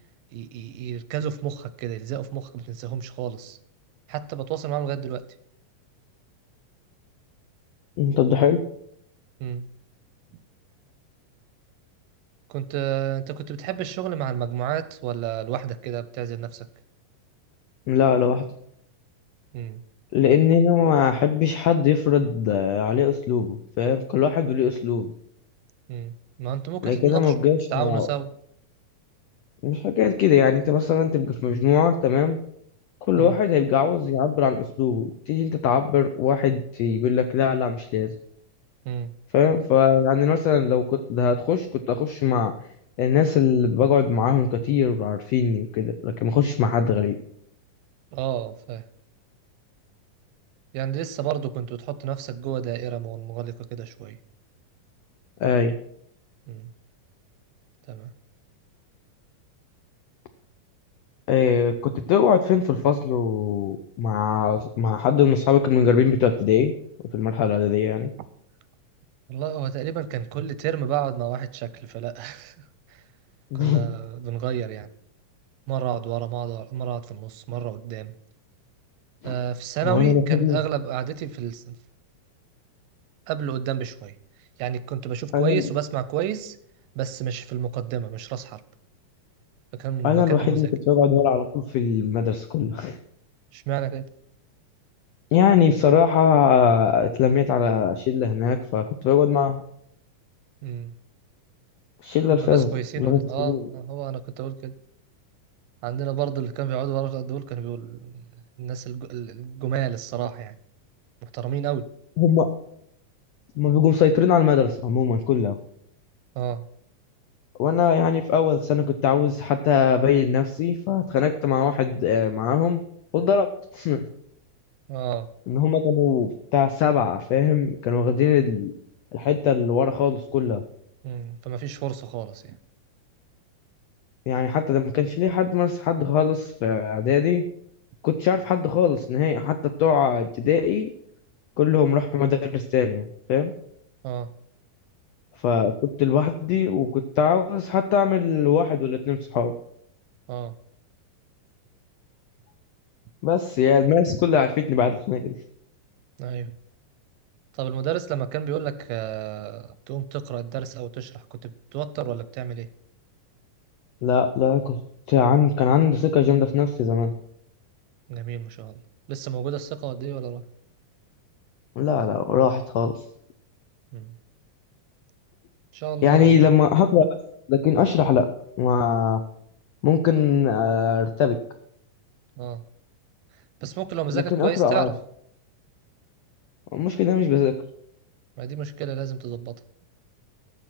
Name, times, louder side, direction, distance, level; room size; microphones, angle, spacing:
voice 1, 0.3-3.6 4.1-5.2 9.4-9.7 12.5-16.7 19.5-19.8 25.9-26.1 26.4-27.3 27.7-28.3 33.2-33.4 38.9-39.1 48.1-48.8 50.7-54.2 56.5-56.7 57.9-58.1 69.3-72.5 73.6-74.9 75.7-78.1 79.2-81.8 83.3-84.1 84.6-86.6 87.0-88.6 89.7-90.7 93.5-94.0 100.6-100.9 102.3-104.7 105.8-108.1 108.6-110.5 111.2-111.9 116.4-116.6 124.9-125.3 131.0-132.6 144.0-144.3 150.3-150.5 156.2-156.5 157.6-161.1 161.4-162.7 168.1-168.7 169.1-170.4 173.9-174.1 175.7-176.5 182.4-182.6 183.6-184.9 188.4-189.6, right 10 dB, 85° right, 2.3 m, -30 dB
voice 2, 8.0-8.6 17.9-18.4 20.1-25.1 26.8-28.1 29.6-32.4 33.1-38.1 39.3-42.5 43.0-47.2 55.4-55.7 61.3-66.7 67.1-68.1 73.5-73.9 79.2-79.4 79.8-80.6 85.3-85.7 90.0-93.0 95.3-99.6 102.0-102.7 103.0-103.7 112.2-112.5 113.6-115.6 117.6-122.8 123.1-123.5 123.7-124.0 125.5-128.7 129.1-130.6 134.3-137.4 138.0-140.9 141.6-143.5 145.4-149.5 153.2-155.3 164.0-164.8 165.1-167.1 171.8-173.0 176.0-177.1 177.5-178.3 178.6-179.2 179.8-181.4 184.1-184.9 186.7-187.5, left 8 dB, 85° left, 1.4 m, -21 dB
13.5 x 7.1 x 6.0 m
omnidirectional pair, 3.9 m